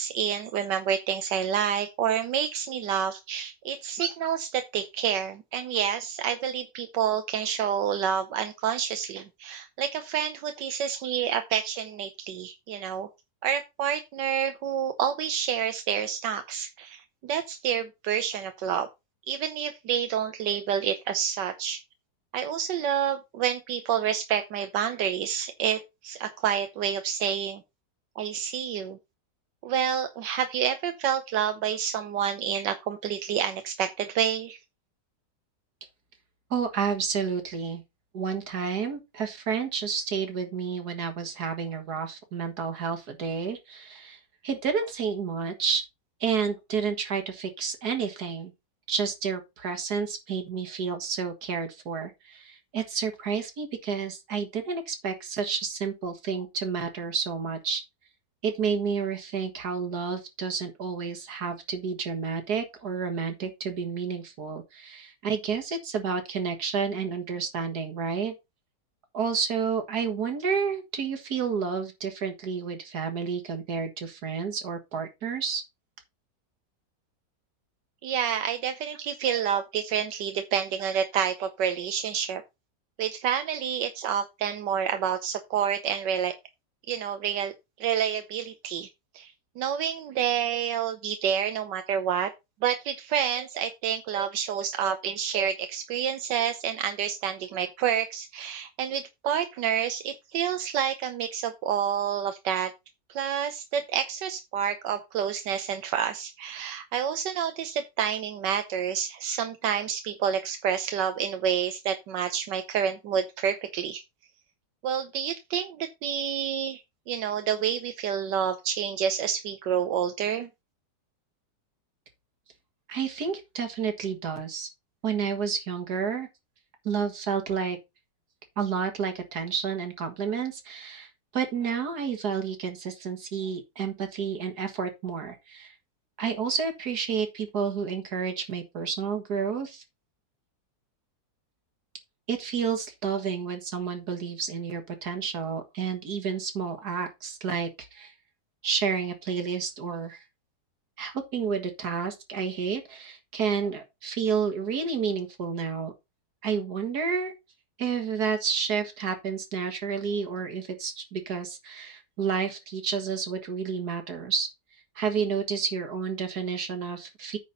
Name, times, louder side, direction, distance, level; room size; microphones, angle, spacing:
voice 1, 0.0-13.1 13.4-18.9 19.3-21.8 22.3-27.6 28.2-29.0 29.6-34.6 78.0-82.4 83.0-86.4 86.9-87.5 87.8-88.9 89.1-92.3 92.6-102.7 103.1-114.0 114.8-120.5, right 8 dB, 85° right, 1.5 m, -28 dB
voice 2, 36.5-37.8 38.1-45.8 46.2-48.5 48.9-57.8 58.4-68.4 69.1-75.6 122.9-124.7 125.0-126.3 126.9-127.8 128.6-135.7 136.2-139.8 142.3-148.1 148.6-150.2 151.0-155.9 156.4-157.3 157.8-164.5 165.0-167.4, right 6 dB, 65° right, 2.2 m, -30 dB
9.3 x 4.1 x 5.6 m
omnidirectional pair, 1.9 m